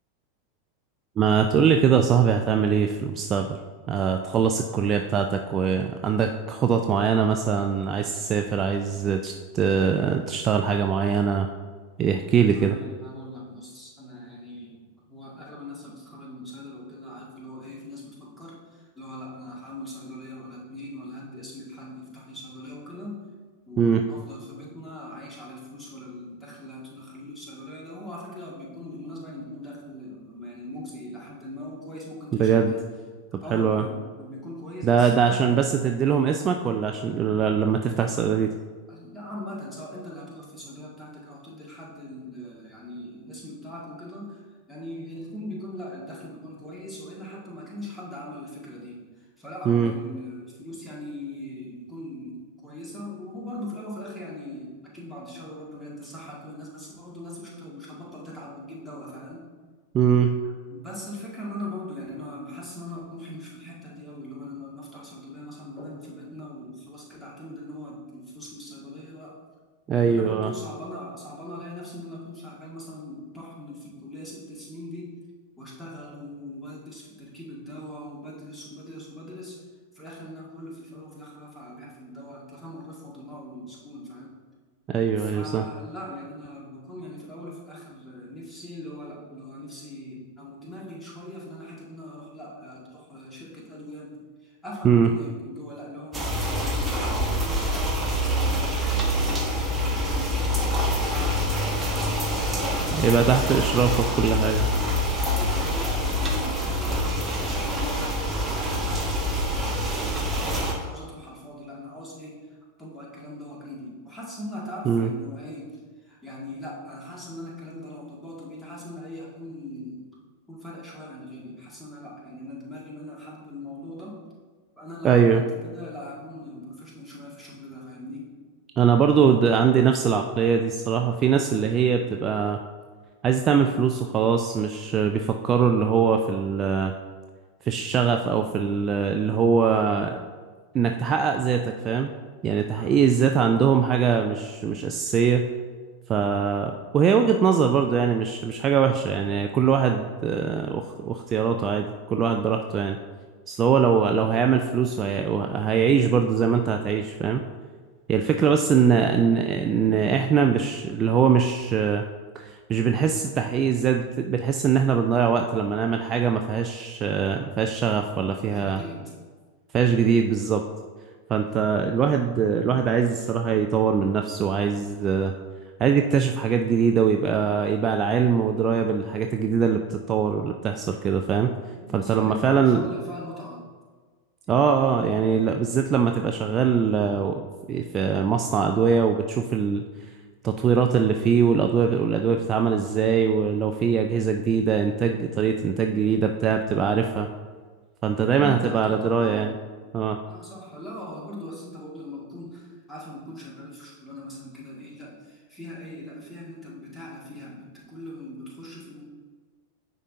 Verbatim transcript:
ما تقول لي كده يا صاحبي، هتعمل ايه في المستقبل؟ هتخلص الكلية بتاعتك وعندك خطط معينة؟ مثلا عايز تسافر، عايز تشت- تشتغل حاجة معينة؟ احكي لي كده. يعني هقول لك، بص انا يعني هو اغلب الناس اللي بتتخرج من صيدله وكده، عارف اللي هو ايه، في ناس بتفكر اللي هو لا انا هعمل صيدليه ولا اتنين، ولا هدي اسمي لحد يفتح لي صيدليه وكده، امم. وافضل في بيتنا عايش على الفلوس ولا الدخل اللي هتدخله لي الصيدليه ده. هو على فكره بيكون بالمناسبه يعني بيكون دخل يعني مجزي الى حد ما وكويس، ممكن تعيش عليه. بجد؟ طب اه حلو أوي. بي- بيكون كويس ده بس. ده عشان بس تدي لهم اسمك، ولا عشان ل- لما تفتح الصيدلية دي؟ لا عامة، سواء انت اللي هتقف في الصيدلية بتاعتك او تدي لحد ال- يعني الاسم بتاعك وكده، يعني الاتنين بيكون لا الدخل بيكون كويس، والا حتى ما كانش حد عمل الفكرة دي. فلا هو امم. الفلوس يعني بيكون كويسة، وهو برضه في الاول وفي الاخر يعني اكيد بعد الشر برضه لا الصحة على كل الناس، بس برضه الناس مش هت- مش هتبطل تتعب وتجيب دواء، فاهم. امم. بس الفكرة ان انا برضه يعني انا حاسس ان انا طموحي مش في الحتة دي قوي، اللي هو ان انا افتح صيدلية مثلا وانام في بيتنا وخلاص كده اعتمد ان هو الفلوس من الصيدلية، لا. يعني انا برضو ايوه. صعبانه صعبانه الاقي نفسي ان انا اكون شغال مثلا طحن في الكليه ست سنين دي، واشتغل وبدرس في تركيب الدواء وبدرس وبدرس وبدرس، في الاخر ان انا كل في الاول وفي الاخر واقف على بيع في الدواء، انت فاهم الرفع والنار والسكون، فاهم. ايوه ايوه صح. فلا يعني انا بكون يعني في الاول وفي الاخر نفسي اللي هو لا اللي هو نفسي او دماغي شويه في ان انا حته ان انا اروح لا تروح شركه ادويه، افهم امم. الدنيا من جوه، لا اللي هو مثلا اعمل منتج معين يبقى تحت اشرافك كل حاجة. مش عاوز اطبخ على الفاضي، لا انا عاوز ايه، اطبق الكلام ده بايدي، وحاسس ان انا تعرف امم. اللي هو ايه، يعني لا انا حاسس ان انا الكلام ده لو طبقته بايدي حاسس ان انا ايه هكون هكون فارق شويه عن غيري، حاسس ان انا لا يعني انا دماغي ان انا حابب الموضوع ده، فانا لو ايوه. عملت كده لا هكون بروفيشنال شويه في الشغل ده، فاهمني. انا برضو د- عندي نفس العقلية دي الصراحة. في ناس اللي هي بتبقى عايزة تعمل فلوس وخلاص، مش بيفكروا اللي هو في ال- في الشغف، او في ال- اللي هو انك تحقق ذاتك، فاهم؟ يعني تحقيق الذات عندهم حاجة مش مش أساسية. ف وهي وجهة نظر برضو، يعني مش مش حاجة وحشة، يعني كل واحد آه، واخ- واختياراته عادي، كل واحد براحته يعني. بس هو لو لو هيعمل فلوس وهي... وهيعيش برضو زي ما انت هتعيش، فاهم؟ هي الفكرة بس ان ان ان احنا مش اللي هو مش مش بنحس بتحقيق الذات، بت- بنحس ان احنا بنضيع وقت لما نعمل حاجة ما فيهاش ما فيهاش شغف، ولا فيها فيها جديد. فيهاش جديد بالظبط. فانت الواحد الواحد عايز الصراحة يطور من نفسه، وعايز عايز يكتشف حاجات جديدة، ويبقى يبقى على علم ودراية بالحاجات الجديدة اللي بتتطور واللي بتحصل كده، فاهم؟ فانت بالظبط، لما يكون فعلا الشغل فعلا متعه. اه اه يعني لا- بالذات لما تبقى شغال آه، في في مصنع أدوية، وبتشوف التطويرات اللي فيه، والأدوية والأدوية بتتعمل ازاي، ولو في أجهزة جديدة، إنتاج طريقة إنتاج جديدة بتاع بتبقى عارفها. فانت دايما امم ده هتبقى على اكيد دراية اه. يعني. اه. لا صح، لا هو برضه بس انت برضه لما بتكون عارف، لما تكون شغال في شغلانه مثلا كده ايه، لا فيها ايه، لا فيها ان انت بتعلى فيها بت كل ما بتخش في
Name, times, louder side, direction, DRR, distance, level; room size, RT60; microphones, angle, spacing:
voice 1, 1.2-3.6 3.9-11.5 12.0-12.8 23.8-24.0 32.3-32.7 33.3-33.8 34.8-38.5 49.7-49.9 59.9-60.4 69.9-70.5 84.9-85.7 94.8-95.1 102.9-104.7 114.9-115.1 125.0-125.4 128.8-132.6 133.2-137.0 137.6-140.2 140.7-142.1 142.4-145.5 146.1-153.0 153.5-157.4 158.1-162.0 162.3-168.8 169.7-170.6 171.3-175.3 175.8-181.5 181.9-182.9 184.5-189.8 190.4-197.3 198.0-199.6 199.9-200.2, right 7 dB, 30° right, 5 dB, 0.3 m, -22 dB
voice 2, 12.4-14.8 15.1-23.3 23.6-32.8 33.4-35.6 37.6-37.8 38.9-49.0 49.4-59.4 60.7-69.3 69.9-75.1 75.6-79.6 79.9-84.3 85.2-103.9 104.5-104.7 105.1-112.4 112.8-120.0 120.5-124.2 124.8-128.3 142.7-143.3 168.5-169.1 181.8-183.6 198.2-199.5 200.3-209.0, left 1 dB, 5° left, -5 dB, 1.7 m, -40 dB
sound 1, 96.1-110.7, equal, 10° right, 1.1 m, -26 dB
9.6 x 4.0 x 2.6 m, 1.4 s
figure-of-eight pair, 90°, 0 cm